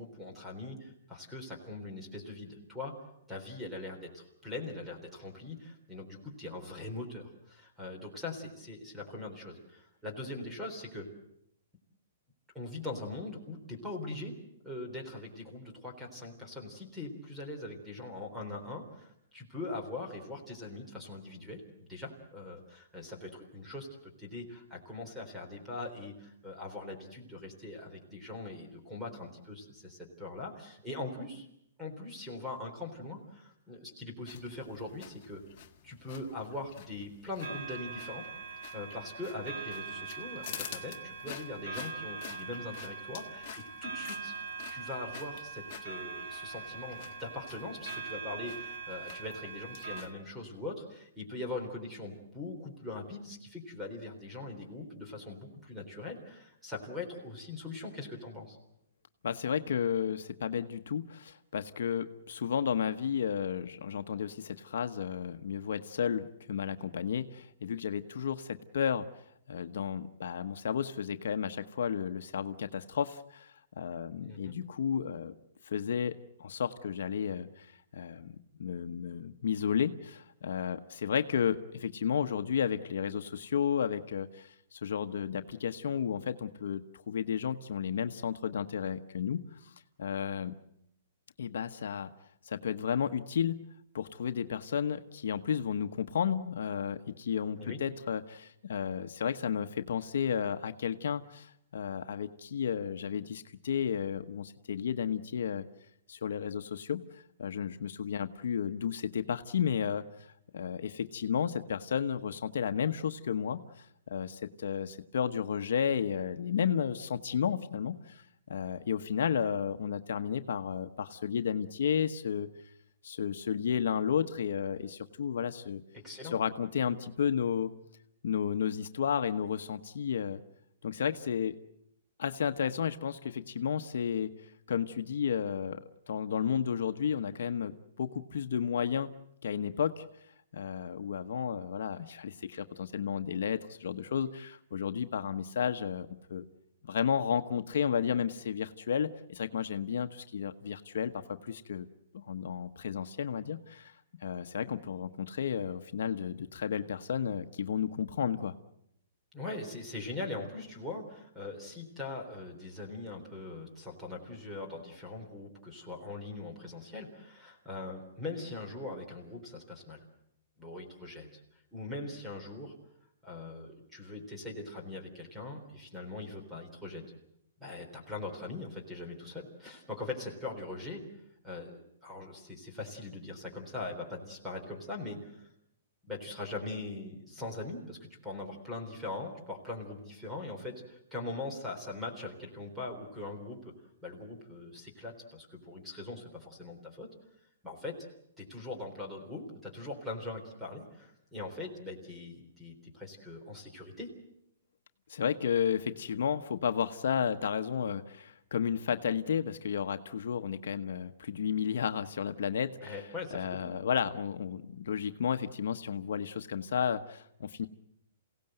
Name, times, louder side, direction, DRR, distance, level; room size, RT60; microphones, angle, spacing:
voice 1, 0.0-3.0 3.3-11.1 12.5-14.4 14.6-23.9 24.2-31.5 31.8-35.4 35.8-38.3 38.7-44.3 44.7-58.6 74.2-74.6 97.6-97.8 125.9-126.4 159.3-170.0 170.6-172.8 173.2-177.0 177.6-181.1 181.4-185.5 186.0-193.7 194.0-197.1 197.6-198.1 198.4-204.1 212.8-213.7, left 2 dB, 5° right, 1 dB, 3.7 m, -41 dB
sound 1, 34.3-50.1, left 11 dB, 35° left, 1.5 m, -50 dB
sound 2, 37.4-50.0, right 4 dB, 70° right, 6.8 m, -42 dB
voice 2, 59.2-69.1 69.5-75.3 75.6-76.1 76.4-89.7 90.0-90.6 91.4-92.1 92.4-93.6 93.9-105.6 106.1-110.3 110.5-122.5 123.0-125.8 126.2-127.7 128.2-130.4 130.8-131.6 132.2-135.8 136.1-139.1 139.4-140.0 140.5-146.5 146.8-151.9 152.1-153.9 154.2-158.5 205.1-213.0 213.3-217.7, left 8 dB, 70° left, 8 dB, 1.1 m, -32 dB
28.5 x 17.5 x 7.9 m, 0.77 s
hypercardioid pair, 170°, 0 cm